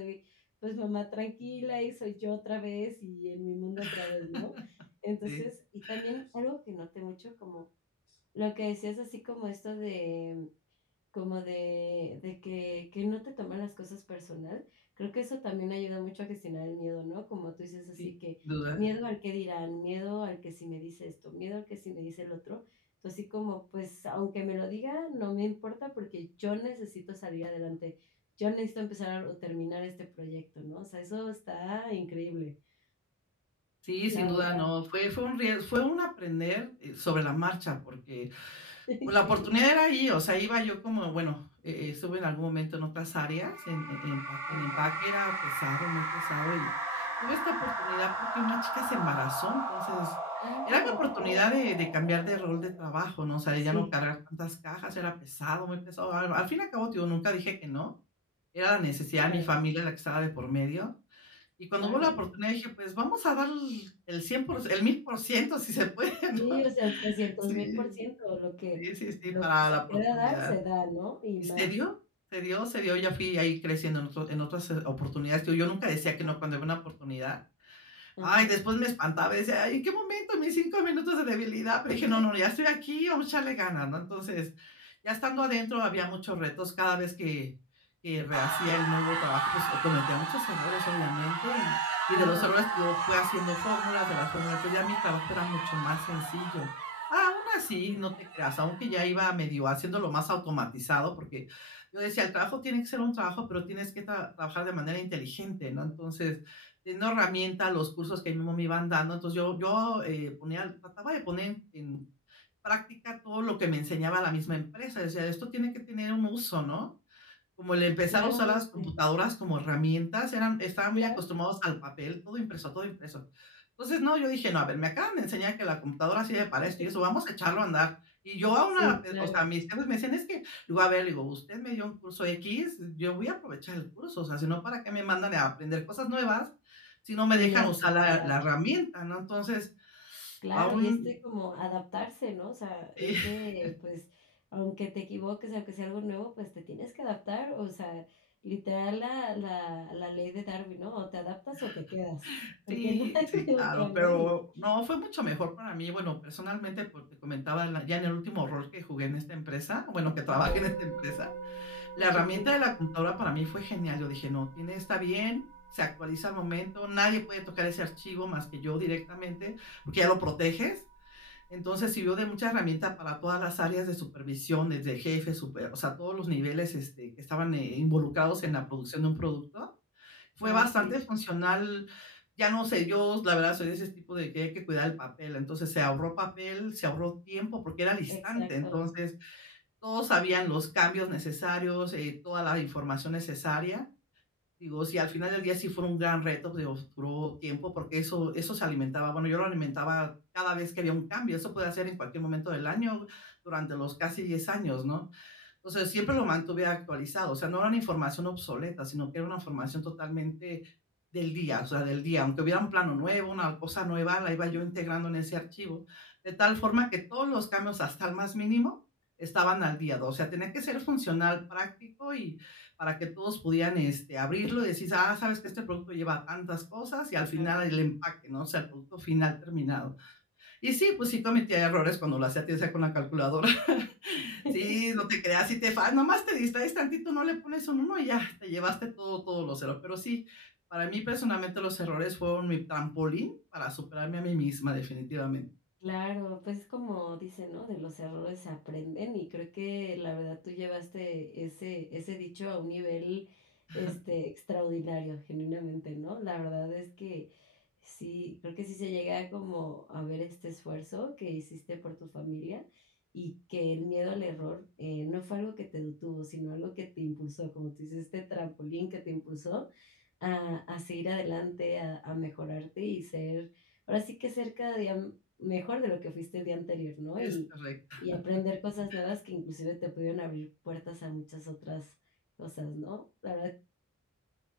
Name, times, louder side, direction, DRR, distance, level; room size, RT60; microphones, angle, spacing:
voice 1, 0.0-4.5 5.0-5.5 5.9-7.1 7.4-7.6 8.3-10.5 11.1-14.6 15.0-18.3 18.8-22.6 23.0-27.9 28.4-32.5 34.1-34.6 38.9-39.5 44.5-44.9 50.3-51.4 53.7-53.9 59.2-59.5 61.8-62.2 66.3-68.9 69.3-71.7 76.2-76.4 78.2-78.5 91.2-91.3 92.1-92.7 97.8-98.1 118.1-118.9 120.9-121.3 126.8-126.9 128.8-129.5 137.3-137.7 138.0-138.3 140.4-154.3 160.3-160.7 162.0-162.5 180.4-180.9 188.1-188.9 227.3-227.7 234.4-235.0 245.8-253.5 253.7-257.6 257.8-262.8 263.1-273.5 273.9-275.1 275.4-277.5 278.0-281.9 282.4-283.5, left 5 dB, 70° left, 0 dB, 0.5 m, -36 dB
voice 2, 3.8-4.1 5.3-5.4 5.8-6.0 18.4-18.8 33.9-48.1 48.3-50.1 50.4-54.1 54.4-57.9 58.5-60.9 61.2-61.4 61.7-66.6 66.8-67.1 67.5-67.9 68.8-69.8 70.2-70.5 71.6-71.9 72.3-77.4 77.7-87.5 88.0-96.7 97.1-110.7 111.0-112.0 112.3-112.8 113.0-116.9 117.2-123.1 123.4-127.9 128.2-136.4 136.7-139.7 139.9-141.1 143.0-143.4 151.6-151.7 152.2-165.4 165.7-170.8 171.1-179.7 180.0-193.8 194.6-200.1 200.3-210.6 211.1-216.8 217.1-218.7 219.2-221.7 222.0-230.1 230.4-245.4 253.7-253.9 277.2-277.3 277.6-278.0, left 2 dB, 90° left, 1 dB, 1.0 m, -31 dB
sound 1, 43.2-52.9, right 2 dB, 10° right, 0.6 m, -35 dB
sound 2, 88.3-99.0, right 6 dB, 75° right, 0.5 m, -33 dB
Musical instrument, 160.5-170.0, right 3 dB, 5° left, 0.9 m, -43 dB
3.7 x 2.4 x 2.3 m, 0.25 s
head